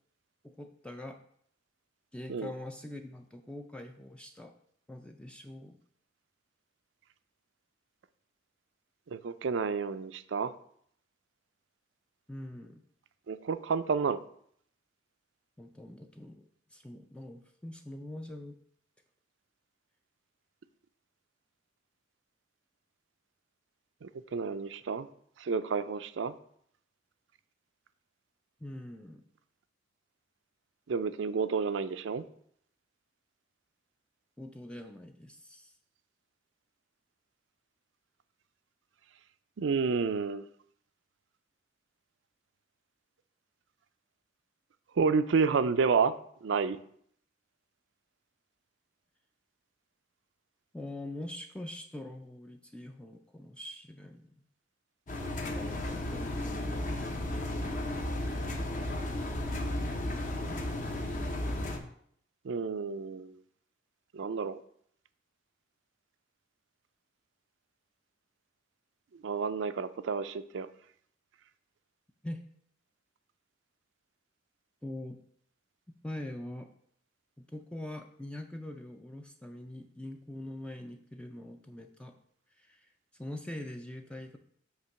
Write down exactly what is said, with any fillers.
起こったが、警官はすぐに男を解放した。なぜでしょう。動けないようにした。うん。これ簡単なの。簡単だと思う。その、なんか普通にそのままじゃうって。動けないようにした。すぐ解放した。うん。でも別に強盗じゃないでしょ。強盗ではないです。うーん。法律違反ではない。ああ、もしかしたら法律違反かもしれん。うーん。なんだろう。わかんないから答えは教えてよ。えと、答えは、男はにひゃくドルを下ろすために銀行の前に車を止めた。そのせいで渋滞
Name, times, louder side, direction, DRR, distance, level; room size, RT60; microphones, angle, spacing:
voice 1, 0.4-1.2 2.1-4.5 4.9-5.8 12.3-12.8 15.6-16.4 16.7-18.6 28.6-29.2 34.4-35.7 50.7-54.3 55.3-57.5 72.2-72.4 74.8-75.2 75.9-76.7 77.4-82.2 82.5-82.9 83.2-84.4, left 1 dB, 5° left, 4 dB, 0.4 m, -43 dB
voice 2, 9.1-10.5 13.3-14.2 24.0-25.1 25.4-26.3 30.9-32.2 39.6-40.4 45.0-46.1 46.4-46.8 62.4-63.4 64.1-64.6 69.2-70.7, right 5 dB, 70° right, 13 dB, 0.4 m, -30 dB
Engine, 55.1-61.8, left 1 dB, 45° left, 0.9 m, -34 dB
8.1 x 2.9 x 5.7 m, 0.65 s
head